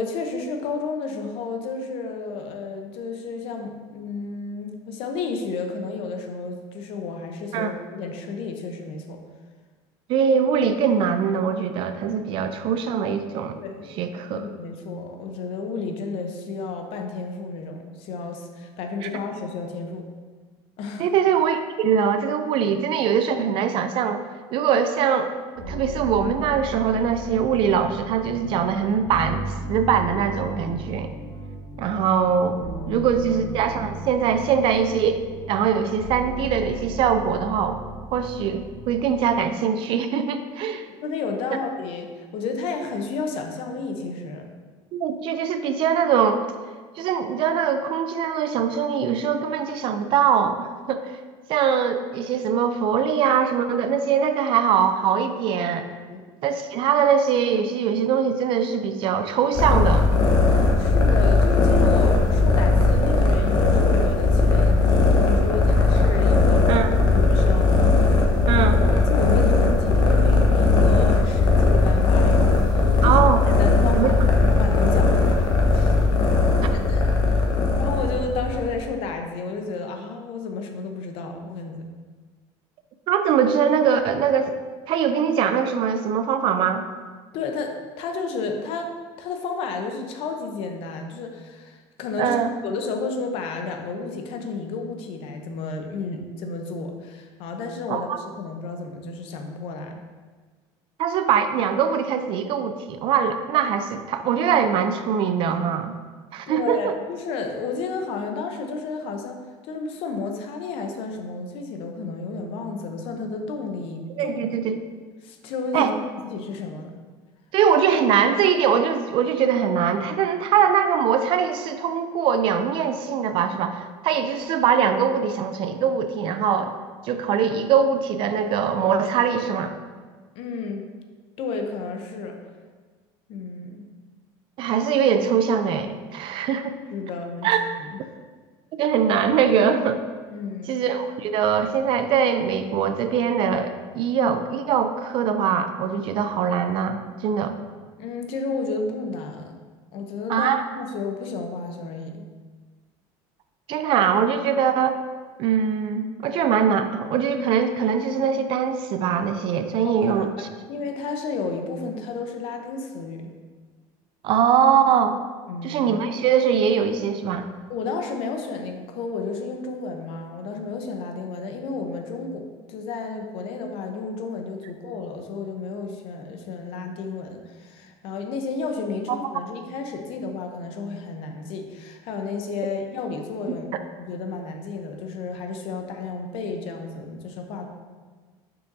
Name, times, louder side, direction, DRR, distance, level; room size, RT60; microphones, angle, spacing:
voice 1, 0.0-9.2 13.6-14.1 14.3-20.0 20.8-21.1 32.6-33.0 41.0-44.5 56.1-56.2 60.5-66.8 67.1-67.7 69.1-73.2 73.6-74.1 74.5-76.0 76.7-77.5 77.8-81.9 87.3-88.9 89.2-92.4 92.6-100.0 106.5-109.4 109.6-114.5 115.2-117.0 130.4-130.9 131.4-132.4 133.3-133.9 136.9-137.5 137.8-138.0 140.3-140.8 148.0-149.6 149.9-152.3 159.9-160.3 160.7-163.3 165.5-165.8 167.7-172.4 172.7-183.7 184.0-187.6, left 4 dB, 65° left, 4 dB, 0.8 m, -32 dB
voice 2, 10.1-13.6 14.0-14.4 19.0-19.1 21.0-24.2 24.5-25.3 25.7-31.1 31.8-35.2 35.5-37.8 38.1-40.9 44.9-46.4 47.0-51.1 51.5-55.9 56.4-60.1 66.7-66.9 68.5-68.8 73.0-73.4 73.9-74.1 83.1-84.6 84.9-86.8 92.2-92.5 97.9-98.2 101.0-105.9 106.3-106.9 114.2-114.8 115.7-115.9 117.5-126.7 127.0-129.7 134.6-136.8 137.4-137.6 138.8-140.0 140.7-147.6 150.3-150.6 153.7-155.0 155.4-160.3 164.2-165.2 165.6-167.5, right 7 dB, 55° right, 9 dB, 0.5 m, -22 dB
sound 1, 25.6-39.4, right 1 dB, 80° left, 1.6 m, -36 dB
sound 2, 59.5-78.8, left 3 dB, 45° left, 1.1 m, -18 dB
6.4 x 5.6 x 2.7 m, 1.4 s
cardioid pair, 135°, 10 cm